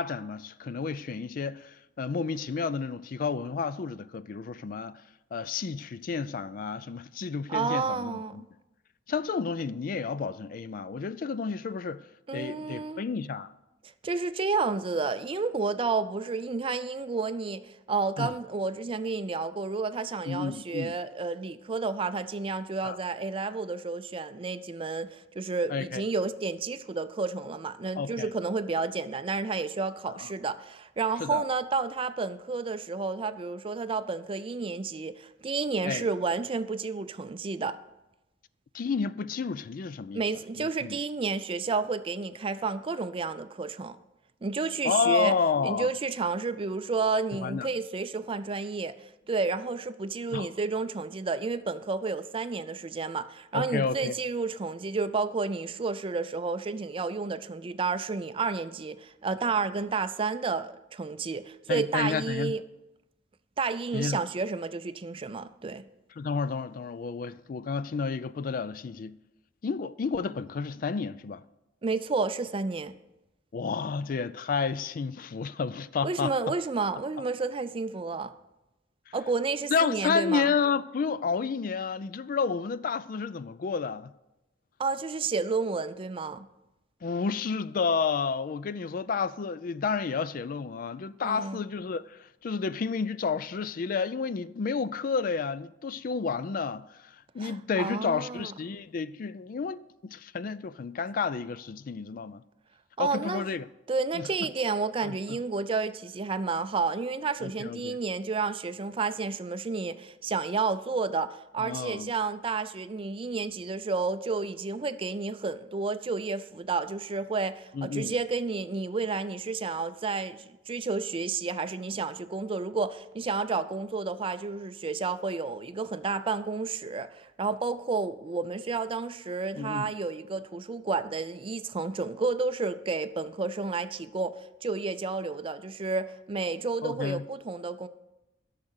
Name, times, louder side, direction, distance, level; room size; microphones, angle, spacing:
voice 1, 0.0-5.0 5.3-8.4 9.1-12.0 12.3-13.5 18.2-18.3 20.3-20.9 22.8-23.0 25.7-26.0 27.9-28.3 30.1-30.3 31.2-31.4 35.8-36.1 38.7-40.2 40.6-41.0 44.8-45.9 47.4-47.7 50.3-50.5 53.5-54.1 61.7-62.5 63.9-64.2 66.2-69.2 69.6-71.4 73.5-76.5 79.1-79.2 79.7-84.1 87.0-102.4 103.0-103.7 104.1-104.3 105.0-105.4 107.4-108.0 111.6-112.1 117.7-118.2 129.6-129.9 136.8-137.2, left 5 dB, 50° left, 0.3 m, -31 dB
voice 2, 7.5-8.4 12.3-13.0 14.0-37.8 40.1-44.0 44.4-45.3 45.6-48.9 49.3-62.6 63.6-65.9 71.8-72.9 76.0-78.3 79.1-80.5 84.8-86.5 91.2-91.6 97.4-98.5 103.0-103.4 103.9-137.9, right 4 dB, 30° right, 0.4 m, -31 dB
12.0 x 6.6 x 6.3 m
head